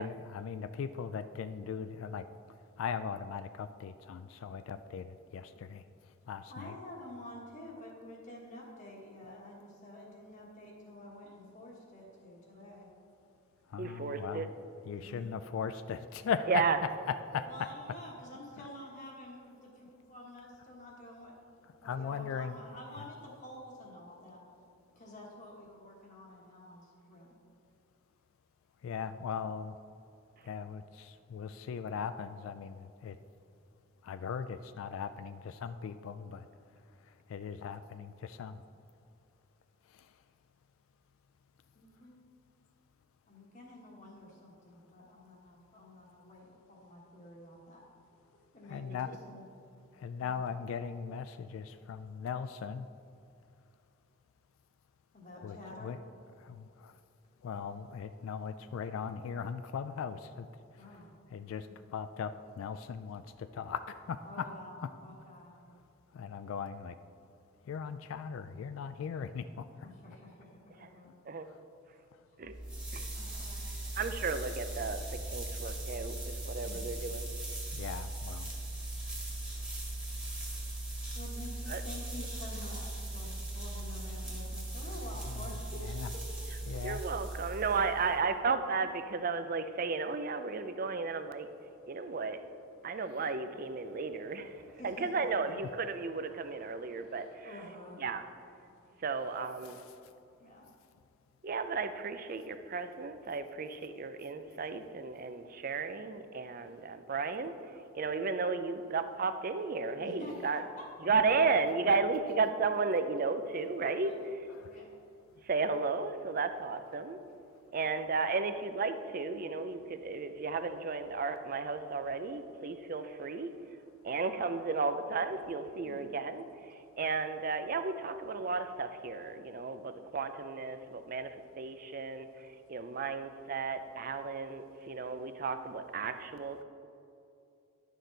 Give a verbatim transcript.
I mean, the people that didn't do, like, I have automatic updates on, so it updated yesterday, last night. I had them on too, but it didn't update yet, and so it didn't update till I went and forced it to today. You oh, forced well, it. You shouldn't have forced it. Yeah. Well, I don't know, because I'm still not having the people, I'm not, still not doing what. I'm wondering. I wanted the polls and all that, because that's what we were working on in Ellen's room. Yeah, well, yeah, it's, we'll see what happens. I mean, it. I've heard it's not happening to some people, but it is happening to some. Mm-hmm. I'm beginning to wonder something, but I'm gonna, I'm gonna wait for my theory on that. And now, and now I'm getting messages from Nelson. About which, which, well, it, no, it's right on here on Clubhouse. It, it just popped up, Nelson wants to talk. Oh, okay. And I'm going like, you're on Chatter, you're not here anymore. I'm sure they'll get the, the kinks worked out with whatever they're doing. Yeah, well. Yeah. You're welcome. No, I, I, I felt bad because I was like saying, oh yeah, we're going to be going. And then I'm like, you know what? I know why you came in later. Because I know if you could have, you would have come in earlier. But yeah. So, um, yeah, but I appreciate your presence. I appreciate your insight and, and sharing. And uh, Brian, you know, even though you got popped in here, hey, you got, you got in. You got, at least you got someone that you know too, right? Say hello, so that's awesome. And uh, and if you'd like to, you know, you could, if you haven't joined our my house already, please feel free. Anne comes in all the time, so you'll see her again. And uh, yeah, we talk about a lot of stuff here, you know, about the quantumness, about manifestation, you know, mindset, balance. You know, we talk about actual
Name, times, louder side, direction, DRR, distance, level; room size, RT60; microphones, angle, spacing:
voice 1, 0.0-2.2 2.8-5.8 6.3-6.7 13.7-14.5 14.9-16.6 17.3-17.4 21.8-22.5 28.8-29.8 30.4-33.2 34.0-36.5 37.0-38.6 39.9-40.1 48.7-49.1 49.9-52.9 55.4-56.0 56.4-57.0 57.4-60.5 60.7-60.9 61.3-62.3 62.6-64.5 66.1-67.0 67.7-69.7 71.0-71.1 71.5-71.6 77.7-78.5 79.5-79.7 85.3-85.4 85.9-86.1 86.7-87.0 96.7-97.0 99.7-99.8 114.6-114.7, left 6 dB, 75° left, 10 dB, 0.3 m, -39 dB
voice 2, 6.5-12.9 14.9-15.4 17.4-21.3 21.8-24.4 25.0-27.4 41.7-42.2 43.3-47.8 48.5-49.4 50.2-50.4 55.1-55.9 60.8-61.1 61.6-61.9 64.2-65.5 69.8-71.1 73.0-73.8 76.6-76.8 81.1-85.8 86.3-86.4 94.8-95.1 95.3-95.6 97.4-98.0 100.4-100.7 110.0-110.9 114.0-114.2 114.7-115.0 125.9-126.2, left 1 dB, 40° left, -4 dB, 1.3 m, -49 dB
voice 3, 13.8-14.5 16.5-16.8 70.8-70.9 71.2-71.4 72.4-72.5 72.9-73.1 74.0-75.0 75.3-77.3 81.7-81.8 86.8-91.5 91.9-92.4 92.8-97.5 98.0-98.2 99.0-99.8 101.4-110.6 111.0-114.1 115.4-117.2 117.7-123.5 124.0-136.6, right 4 dB, 45° right, 10 dB, 0.5 m, -34 dB
sound 1, 72.4-88.2, right 2 dB, 5° right, 1.6 m, -39 dB
11.0 x 6.4 x 3.9 m, 2.6 s
head